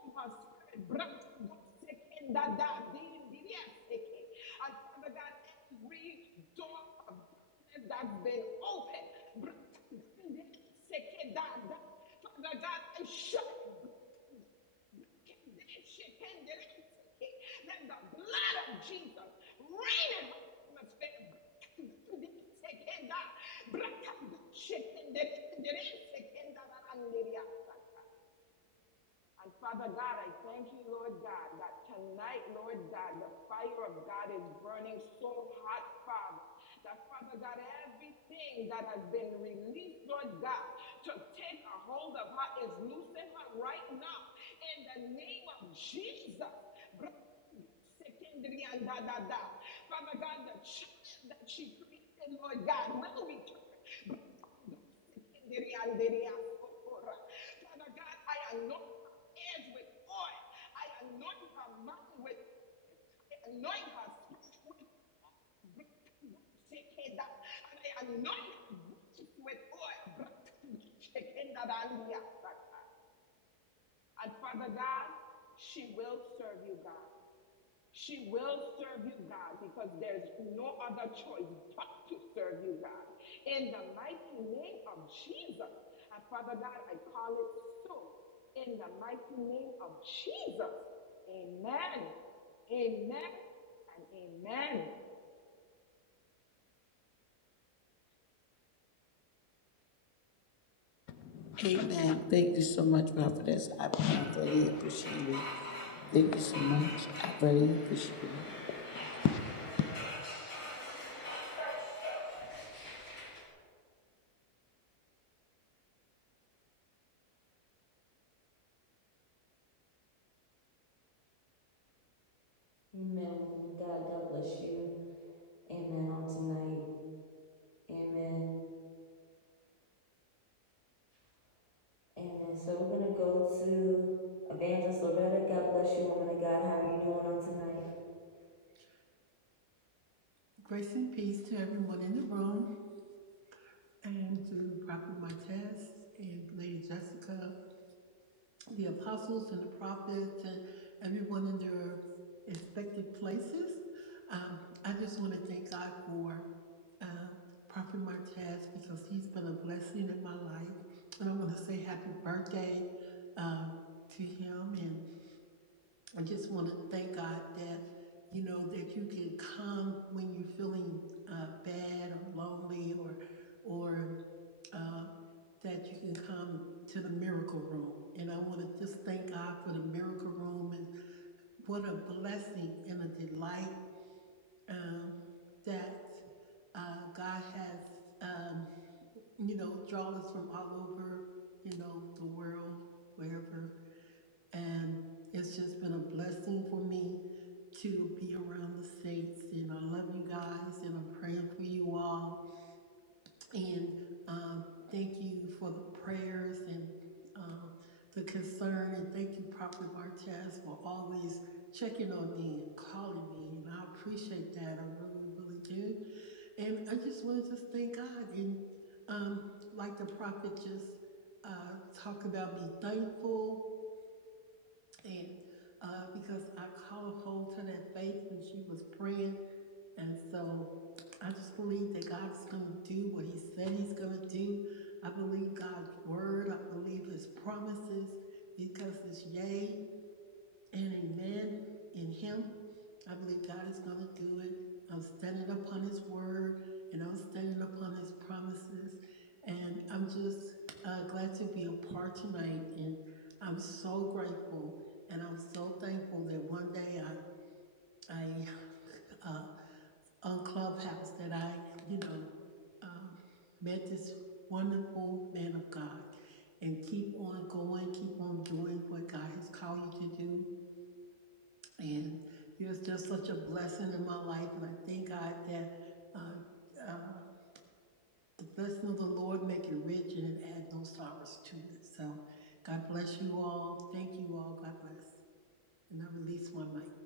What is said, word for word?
And Father God, every door of darkness that's been opened, Father God, I shut let the blood of Jesus reign in my atmosphere. And Father God, I thank you, Lord God, that tonight, Lord God, the fire of God is burning so hot, Father, that Father God, everything that has been released, Lord God, to take a hold of her is loosing her right now in the name of Jesus. Father God, the child that she created, Lord God, will return. Father God, I anoint her ears with oil. I anoint her mouth with oil. I anoint her speech with oil. And I anoint her voice with oil. And Father God, she will serve you, God. She will serve you, God, because there's no other choice but to serve you, God. In the mighty name of Jesus. And Father God, I call it so. In the mighty name of Jesus. Amen. Amen. And amen. Amen. Thank you so much, Prophetess. I really appreciate it. Thank you so much. I really appreciate it. Amen. God, God bless you. Amen. On tonight. Amen. Amen. So we're going to go to Evangelist Loretta. God bless you, woman of God. How are you doing on tonight? Grace and peace to everyone in the room, and to Prophet Martez and Lady Jessica, the apostles and the prophets, and everyone in their expected places. Um, I just want to thank God for uh, Prophet Martez, because he's been a blessing in my life. And I want to say happy birthday um, to him. And I just want to thank God that, you know, that you can come when you're feeling uh, bad or lonely, or, or uh, that you can come to the miracle room. And I want to just thank God for the miracle room, and what a blessing and a delight um, that uh, God has, um, you know, drawn us from all over, you know, the world, wherever. And it's just been a blessing for me to be around the saints. And I love you guys, and I'm praying for you all. And um, thank you for the prayers and uh, the concern. And thank you, Prophet Martez, for always checking on me and calling me. And I appreciate that. I really, really do. And I just want to just thank God. And um, like the prophet just uh, talked about, be thankful. And uh, because I caught a hold to that faith when she was praying. And so I just believe that God is going to do what he said he's going to do. I believe God's word. I believe his promises, because it's yea and amen in him. I believe God is going to do it. I'm standing upon his word, and I'm standing upon his promises. And I'm just uh, glad to be a part tonight. And I'm so grateful, and I'm so thankful that one day I, I uh, on Clubhouse, that I, you know, um, met this wonderful man of God. And keep on going, keep on doing what God has called you to do. And it was just such a blessing in my life. And I thank God that uh, uh, the blessing of the Lord make it rich and it add no sorrows to it. So God bless you all. Thank you all. God bless. And I release my mic.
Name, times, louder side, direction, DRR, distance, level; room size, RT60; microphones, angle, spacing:
voice 1, 0.7-1.1 1.4-1.6 1.8-7.2 7.7-9.5 9.9-10.4 10.9-11.8 12.1-13.9 14.3-14.4 14.9-20.4 20.7-21.4 21.8-22.3 22.6-28.0 29.4-47.1 47.5-47.7 48.0-51.7 52.2-53.4 53.8-54.2 54.6-54.8 55.4-58.8 59.0-62.4 63.4-64.1 64.4-64.7 65.6-65.8 66.2-66.4 66.7-70.3 70.6-72.9 74.2-75.1 75.6-77.1 77.9-85.7 85.9-87.5 87.8-88.1 88.5-90.7 91.3-92.1 92.7-93.4 93.9-94.9, left 6 dB, 85° left, 8 dB, 0.5 m, -43 dB
voice 2, 101.3-105.4 106.0-108.7 109.2-109.4, left 6 dB, 65° left, 10 dB, 1.1 m, -31 dB
sound 1, 104.0-113.5, left 1 dB, 45° left, 3.4 m, -43 dB
voice 3, 122.9-124.9 125.7-126.8 127.9-128.5 132.2-134.1 134.5-137.9, left 1 dB, 20° left, -6 dB, 2.0 m, -34 dB
voice 4, 140.6-142.7 143.5-143.8 144.0-145.9 146.2-147.5 148.7-152.0 152.5-154.6 154.8-156.4 157.0-157.4 157.7-163.7 164.1-165.4 166.1-167.8 168.3-174.2 174.7-175.1 175.6-176.6 176.9-181.3 181.6-183.7 184.7-185.1 185.6-186.2 186.7-187.8 188.2-188.6 189.4-191.2 191.6-192.8 193.2-194.2 194.5-195.0 195.3-197.4 197.7-202.7 203.5-203.9 204.3-206.9 207.3-211.4 211.7-218.6 219.1-219.4 219.7-220.9 221.4-223.6 225.0-229.4 230.0-230.7 231.2-238.1 238.6-239.7 240.7-241.5 241.9-242.4 243.1-244.5 244.9-254.7 255.1-257.2 258.1-259.9 260.2-262.3 262.8-264.2 264.5-270.4 271.8-276.4 276.8-277.3 278.4-285.0 285.9-286.9, right 2 dB, 20° right, 3 dB, 1.1 m, -40 dB
15.5 x 15.0 x 3.5 m, 2.1 s
omnidirectional pair, 1.7 m